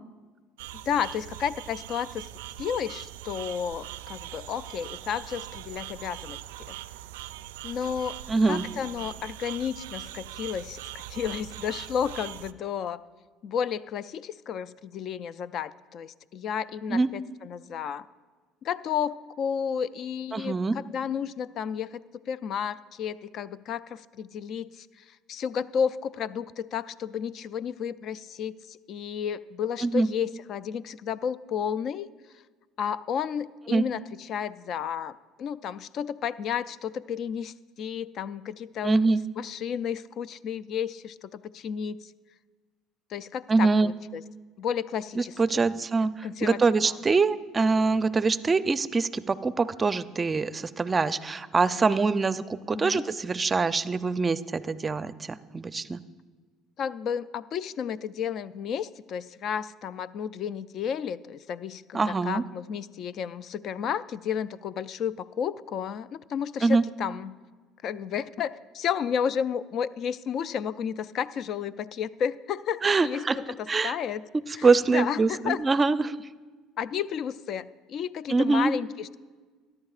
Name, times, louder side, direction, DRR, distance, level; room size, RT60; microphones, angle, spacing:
sound 1, 0.6-12.5, right 14 dB, 85° right, 0.3 m, -41 dB
voice 1, 0.8-2.3 2.6-6.4 6.7-6.8 7.6-13.0 13.4-18.1 18.6-24.9 25.3-32.1 32.8-39.1 39.4-42.1 43.1-44.2 44.6-45.7 46.2-47.0 52.7-53.1 56.8-67.4 67.8-74.2 74.5-74.7 74.9-75.6 76.8-79.2, left 8 dB, 55° left, 17 dB, 0.4 m, -32 dB
voice 2, 8.3-8.6 16.9-17.1 20.3-20.8 29.8-30.1 33.7-33.8 38.8-39.2 43.5-43.9 45.2-56.0 61.9-62.4 66.6-66.8 72.8-73.4 73.7-73.9 74.6-76.2 78.3-78.7, right 4 dB, 25° right, 15 dB, 0.5 m, -24 dB
22.0 x 10.5 x 2.4 m, 1.4 s
hypercardioid pair, 75°, 0 cm